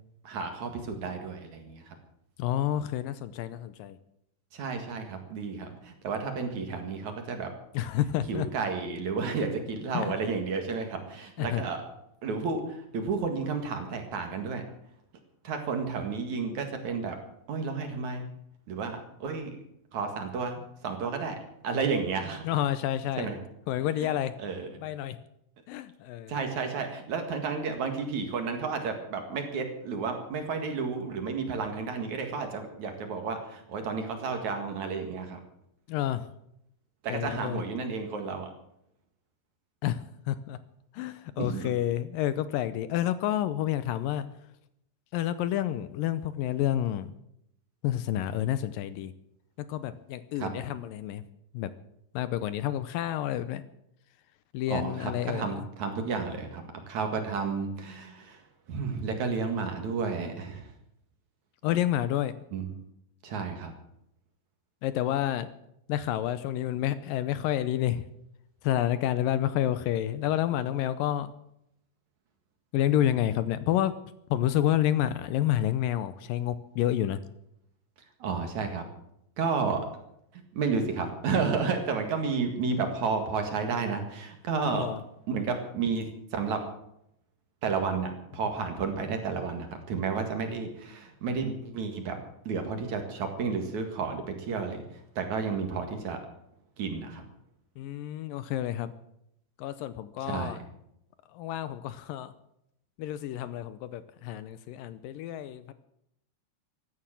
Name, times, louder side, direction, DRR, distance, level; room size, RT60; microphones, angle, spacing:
voice 1, 0.2-2.0 4.5-7.5 8.3-11.8 12.2-14.6 15.4-17.2 17.5-18.3 18.7-19.6 19.9-22.4 23.2-23.4 24.0-24.1 24.4-24.7 26.3-35.4 37.0-38.5 41.4-41.7 50.4-50.5 54.7-58.4 58.7-60.7 62.5-62.7 63.2-63.7 78.2-78.8 79.4-79.9 80.3-84.9 85.3-86.6 87.6-92.2 92.5-96.2 96.8-97.2 100.2-100.6, right 5 dB, 55° right, 5 dB, 2.8 m, -32 dB
voice 2, 2.4-4.0 7.7-8.5 9.9-10.2 11.4-11.6 22.5-23.3 23.7-24.3 24.8-25.2 25.7-26.4 35.9-36.3 37.1-37.6 39.8-40.6 40.9-44.3 45.1-47.1 47.8-49.1 49.6-51.2 51.5-51.7 52.1-53.6 54.5-55.5 61.6-62.3 64.8-65.5 65.9-68.1 68.6-71.3 72.7-74.0 74.3-77.2 84.7-85.0 97.8-98.9 99.6-100.6 101.3-102.3 103.0-105.7, left 12 dB, 80° left, 14 dB, 2.1 m, -29 dB
14.5 x 11.5 x 7.4 m, 0.76 s
omnidirectional pair, 4.7 m